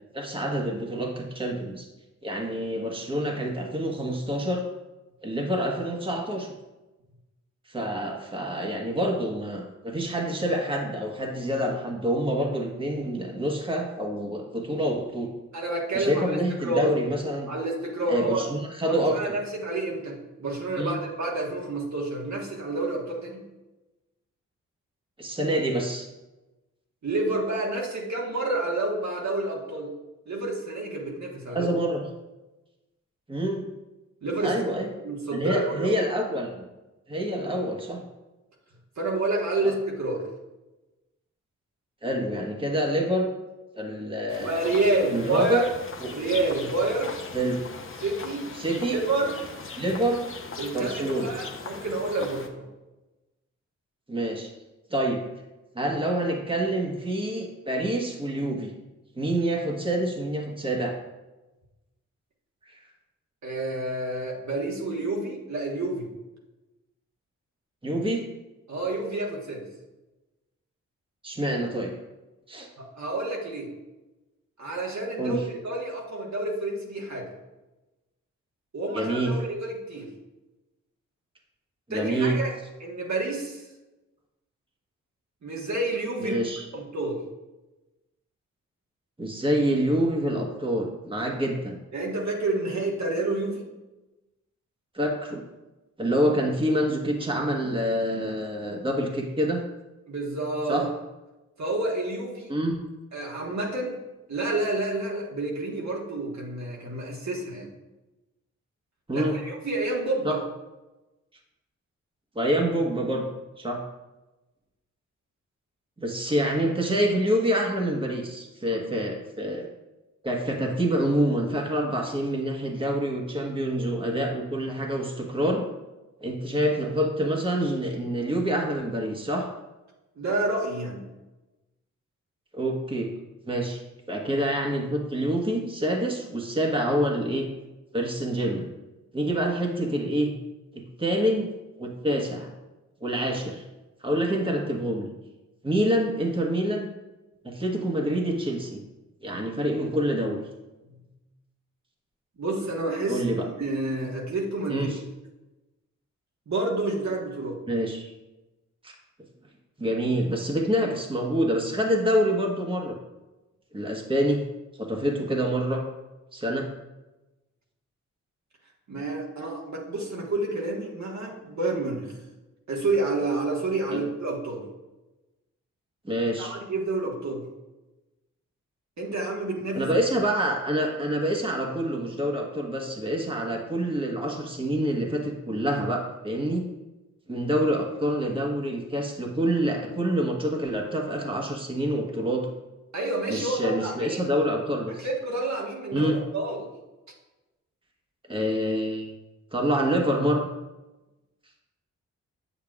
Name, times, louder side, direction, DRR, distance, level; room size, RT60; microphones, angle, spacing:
voice 1, 0.1-1.9 2.2-4.6 5.2-6.5 7.7-15.3 15.9-17.5 18.1-19.2 20.8-21.0 25.2-26.1 31.5-32.0 33.3-33.7 34.4-34.9 35.3-36.5 37.1-38.0 39.6-39.7 42.0-43.3 43.8-44.5 45.1-45.6 46.0-46.1 47.3-47.6 48.5-49.0 49.8-50.2 50.7-51.3 54.1-54.5 54.9-55.2 55.7-58.7 59.1-60.9 62.7-62.8 67.8-68.2 71.2-71.9 72.5-72.7 75.2-75.4 78.9-79.4 81.9-82.4 86.2-86.7 89.2-91.7 94.9-95.4 96.0-99.6 100.7-100.8 102.5-102.7 109.1-109.4 110.2-110.4 112.3-113.2 113.6-113.8 116.0-119.7 120.2-125.6 126.2-129.5 132.5-133.1 133.5-133.8 134.1-137.5 137.9-138.7 139.1-140.3 140.7-141.5 141.8-142.5 143.0-143.6 144.0-145.1 145.6-146.9 147.4-148.8 149.2-150.4 153.1-153.4 154.7-155.0 157.7-158.1 158.8-158.9 159.8-163.0 163.7-164.4 164.8-165.8 166.3-166.7 173.9-174.0 176.0-176.6 179.7-186.7 187.3-192.5 193.3-195.1 195.9-196.2 198.3-199.1 199.5-200.5, right 1 dB, 15° right, 1 dB, 1.3 m, -27 dB
voice 2, 15.5-16.9 17.5-18.5 18.9-23.4 27.0-29.9 30.3-31.7 34.2-34.5 35.0-35.9 39.0-40.3 44.4-45.7 46.1-47.2 48.0-48.5 48.9-49.4 50.6-52.7 63.4-66.1 68.7-69.7 72.8-73.7 74.6-77.3 78.7-80.1 81.9-83.6 85.4-86.4 86.7-87.2 91.9-93.7 100.1-100.8 101.6-102.5 103.1-104.0 104.3-107.7 109.1-110.4 130.2-131.0 149.2-149.4 150.9-151.0 152.4-153.2 153.6-154.9 156.5-157.6 168.9-172.2 172.7-174.7 176.4-177.4 179.0-179.9 192.9-194.2 195.0-196.7, right 2 dB, 60° right, -1 dB, 1.5 m, -29 dB
sound 1, 44.3-52.5, left 4 dB, 45° left, 0.8 m, -39 dB
7.2 x 7.0 x 2.4 m, 1.1 s
cardioid pair, 50°, 31 cm